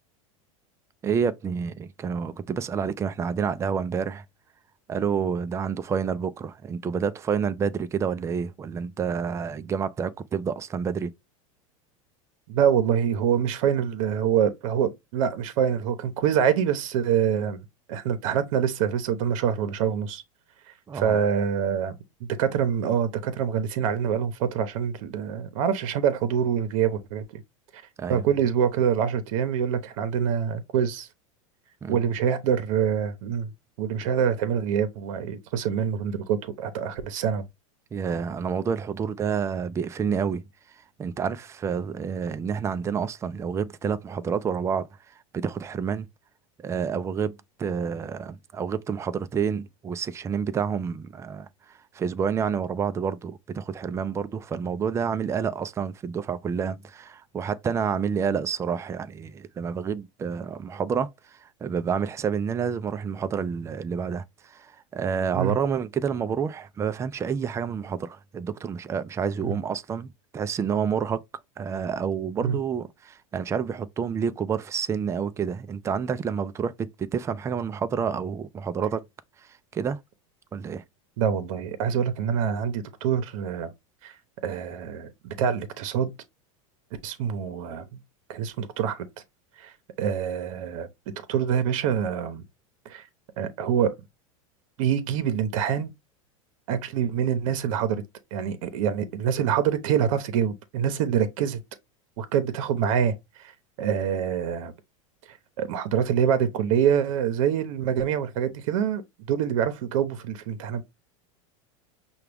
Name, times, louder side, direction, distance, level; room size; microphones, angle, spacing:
voice 1, 1.0-4.2 4.9-11.1 20.9-21.2 28.0-28.2 31.8-32.0 37.9-40.4 41.0-46.1 46.6-70.1 70.3-71.2 71.6-79.0 79.7-80.0 80.5-80.8, right 6 dB, 15° right, 0.4 m, -29 dB
voice 2, 12.5-17.6 17.9-20.2 20.9-27.2 28.1-31.1 31.9-33.5 33.8-37.4 65.3-65.5 69.4-69.6 72.4-72.6 81.2-83.7 84.0-84.1 84.4-86.1 87.0-87.8 88.3-89.1 89.6-90.9 91.3-92.4 92.9-93.0 93.4-93.9 94.8-95.9 96.7-98.0 98.3-101.6 102.2-103.1 103.8-104.7 105.3-109.0 109.3-110.8, right 8 dB, 70° right, 0.8 m, -25 dB
5.7 x 2.3 x 3.3 m
supercardioid pair, 115°, 17 cm